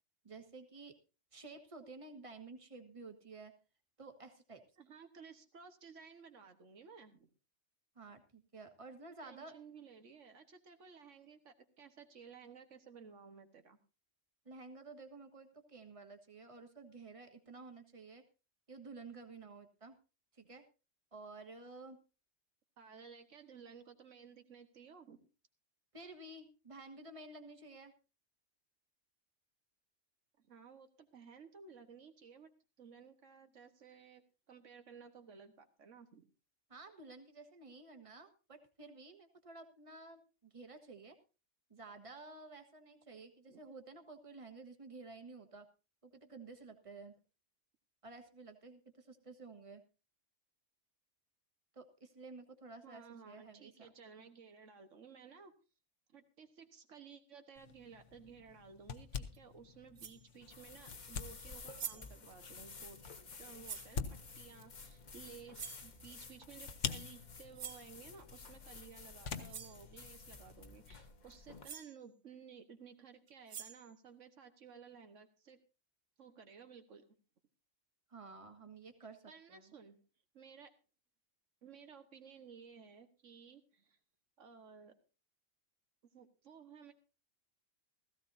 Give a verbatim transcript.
जैसे कि शेप्स होती है ना, एक डायमंड शेप भी होती है, तो ऐसे टाइप्स। हाँ, क्रिस क्रॉस डिजाइन बना दूंगी मैं। हाँ ठीक है, और ना ज्यादा। टेंशन भी ले रही है। अच्छा, तेरे को लहंगे का कैसा चाहिए? लहंगा कैसे बनवाऊं मैं तेरा? लहंगा तो देखो, मेरे को एक तो केन वाला चाहिए, और उसका घेरा इतना होना चाहिए कि वो दुल्हन का भी ना हो इतना। ठीक है। और अ, पागल है क्या? दुल्हन को तो मेन दिखना चाहिए हो। फिर भी बहन भी तो मेन लगनी चाहिए। हाँ, वो तो बहन तो लगनी चाहिए, बट दुल्हन का जैसे कंपेयर करना तो गलत बात है ना। हाँ, दुल्हन की जैसे नहीं करना, बट फिर भी मेरे को थोड़ा अपना घेरा चाहिए। ज्यादा वैसा नहीं चाहिए कि जैसे होते हैं ना कोई कोई लहंगे जिसमें घेरा ही नहीं होता, तो कितने गंदे से लगते हैं, और ऐसे भी लगता है कि कितने सस्ते से होंगे। तो इसलिए मेरे को थोड़ा सा हाँ ऐसा चाहिए, हाँ हैवी ठीक सा। है, चल मैं घेरा डाल दूंगी। मैं ना थर्टी सिक्स कली का तेरा घेरा घेरा डाल दूंगी, ठीक है। उसमें बीच बीच में ना गोटियों का काम करवा दूंगी। जो होता है ना पट्टियाँ, लेस, बीच बीच में जो कली के वो आएंगे ना, उसमें कलियाँ लगा वो लेस लगा दूंगी। उससे इतना नि, निखर के आएगा ना, सव्यसाची वाला लहंगा से वो करेगा बिल्कुल। हाँ, हम ये कर पर सकते ना हैं। सुन, मेरा मेरा ओपिनियन ये है कि आ, वो, वो हमें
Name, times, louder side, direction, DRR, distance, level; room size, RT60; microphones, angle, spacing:
voice 1, 0.2-1.0 1.3-3.5 4.0-4.6 7.9-9.6 14.4-18.2 18.7-19.9 20.3-20.6 21.1-22.0 25.9-27.9 36.7-41.2 41.7-45.7 46.0-47.1 48.0-49.8 51.7-53.9 78.1-79.7, right 3 dB, 25° right, 7 dB, 1.4 m, -52 dB
voice 2, 4.8-7.3 9.2-13.8 22.8-25.2 30.4-32.5 32.8-34.2 34.5-36.3 43.5-43.6 52.8-55.5 56.1-63.0 63.4-75.6 76.2-77.0 79.3-80.0 80.3-80.7 81.6-84.0 84.4-85.0 86.1-86.9, right 6 dB, 85° right, 8 dB, 1.7 m, -56 dB
sound 1, 57.6-71.1, left 6 dB, 75° left, 1.2 m, -47 dB
sound 2, 59.3-59.4 60.0-60.3 61.5-61.6 61.8-62.2 63.6-64.0 65.5-65.9 67.5-67.9 69.1-69.2 69.5-69.8 71.3-71.4 71.6-72.0 73.3-73.9, right 7 dB, 55° right, 0.9 m, -46 dB
sound 3, 60.4-71.7, left 4 dB, 40° left, 1.1 m, -53 dB
16.5 x 14.5 x 2.7 m, 0.31 s
omnidirectional pair, 1.2 m